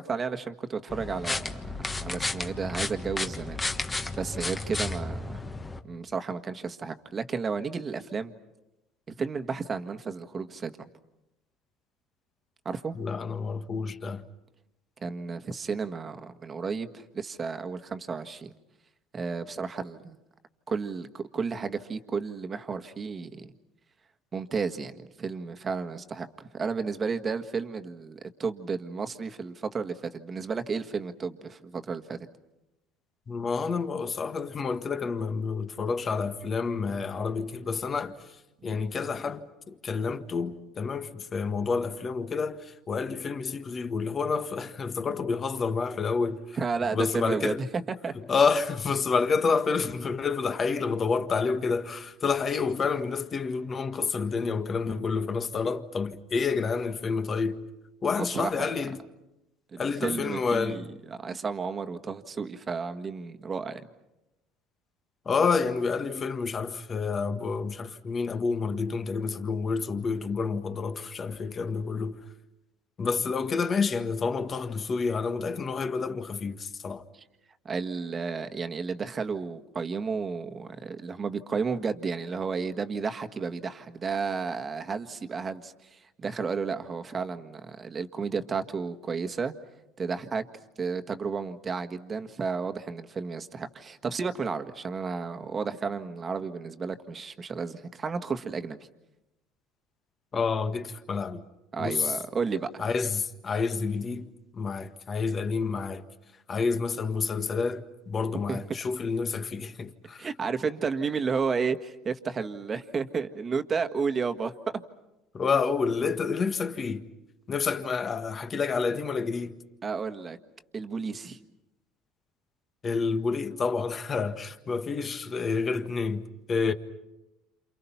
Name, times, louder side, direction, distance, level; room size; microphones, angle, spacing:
voice 1, 0.0-3.6 4.1-5.4 5.8-8.3 9.1-10.9 12.6-13.0 15.0-18.5 19.1-20.2 20.7-23.5 24.3-32.3 46.6-48.2 58.1-58.7 59.7-63.9 77.1-77.2 77.6-89.5 90.0-90.4 90.8-98.8 101.7-102.8 108.5-108.6 110.2-114.8 119.8-120.4 120.7-121.4 126.7-126.8, right 5 dB, 30° right, 1.6 m, -32 dB
sound 1, 0.9-5.8, left 3 dB, 15° left, 1.5 m, -33 dB
voice 2, 13.0-14.2 33.3-38.2 38.6-46.4 46.9-47.6 48.3-57.6 58.0-59.0 59.8-60.9 65.2-72.2 73.0-77.0 100.3-101.4 101.8-102.1 102.8-106.0 106.5-110.3 115.3-117.0 117.5-119.6 122.8-126.7, left 5 dB, 35° left, 1.6 m, -29 dB
28.5 x 28.0 x 5.8 m
supercardioid pair, 100°, 0 cm